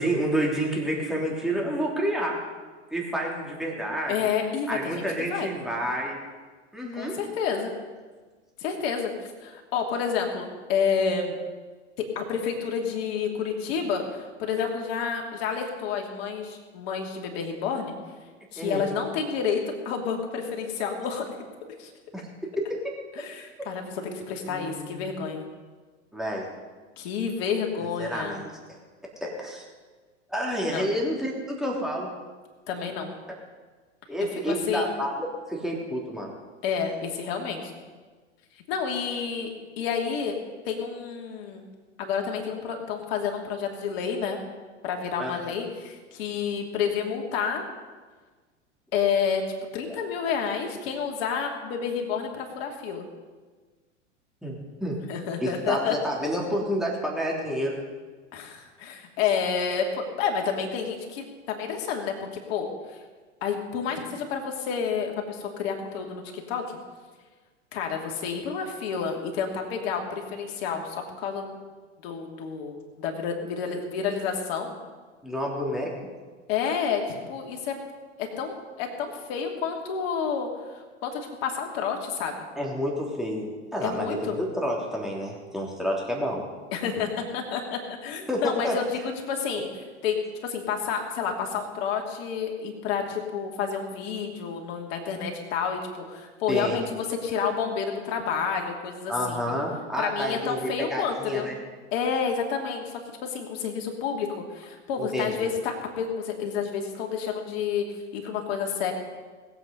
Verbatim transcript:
um doidinho que vê que foi mentira, eu vou criar. E faz de verdade. É, e aí muita gente, gente vai. vai. Uhum. Com certeza. Certeza. Ó, por exemplo, é, a prefeitura de Curitiba, por exemplo, já, já alertou as mães, mães de bebê reborn que uhum. elas não têm direito ao banco preferencial do ônibus. Cara, a pessoa tem que se prestar a isso, que vergonha. Velho. Que vergonha. Sinceramente. Ai, aí eu não sei do que eu falo. Também não. Eu fiquei, assim, da... fiquei puto, mano. É, esse realmente. Não, e, e aí tem um... Agora também estão um, fazendo um projeto de lei, né? Pra virar uma é. lei que prevê multar é, tipo, trinta mil reais quem usar bebê reborn pra furar fila. Isso tá, tá vendo a oportunidade pra ganhar dinheiro. É, é, mas também tem gente que tá merecendo, né? Porque, pô, aí por mais que seja pra você, pra pessoa criar conteúdo no TikTok, cara, você ir pra uma fila e tentar pegar o preferencial só por causa do, do, da viralização de uma boneca. É, tipo, isso é, é, tão, é tão feio quanto, quanto, tipo, passar um trote, sabe? É muito feio. Ah, não, é mas muito... depende do trote também, né? Tem uns trotes que é bom. Não, mas eu digo, tipo assim, tem, tipo assim, passar, sei lá, passar um trote e pra, tipo, fazer um vídeo no, na internet e tal, e, tipo, pô, Sim. realmente você tirar o bombeiro do trabalho, coisas assim. Uh-huh. Pra ah, mim é tão feio quanto, né? É, exatamente. Só que, tipo assim, com o serviço público, pô, você às vezes tá, eles às vezes estão deixando de ir pra uma coisa séria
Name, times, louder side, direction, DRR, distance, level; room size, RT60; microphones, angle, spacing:
voice 1, 0.0-2.4 2.9-4.3 4.7-6.2 6.7-7.2 18.6-18.9 22.1-22.8 24.5-25.0 26.1-26.5 28.0-28.6 29.2-29.6 30.3-32.1 34.1-36.3 45.2-45.3 54.4-55.0 55.4-57.8 75.2-75.9 82.6-86.4 88.3-88.8 96.5-96.8 99.1-101.6 105.0-105.5, equal, ahead, -2 dB, 3.3 m, -29 dB
voice 2, 4.1-5.0 5.3-5.5 6.9-7.7 8.6-9.1 9.4-11.4 12.0-17.9 18.5-21.4 21.8-21.9 23.1-23.8 24.1-25.4 27.0-28.4 30.7-30.9 32.7-33.1 34.3-34.9 36.6-37.7 38.7-40.4 40.6-41.6 42.0-44.4 44.8-47.6 48.9-49.4 49.7-53.0 55.1-56.0 58.3-63.0 63.4-66.6 67.7-71.5 72.0-74.8 76.5-77.7 78.2-82.4 83.8-84.3 86.7-89.7 90.0-95.8 96.1-99.4 100.0-101.5 101.9-107.9 108.1-108.9, left 6 dB, 55° left, 2 dB, 2.8 m, -29 dB
20.0 x 8.4 x 5.4 m, 1.4 s
figure-of-eight pair, 95°, 37 cm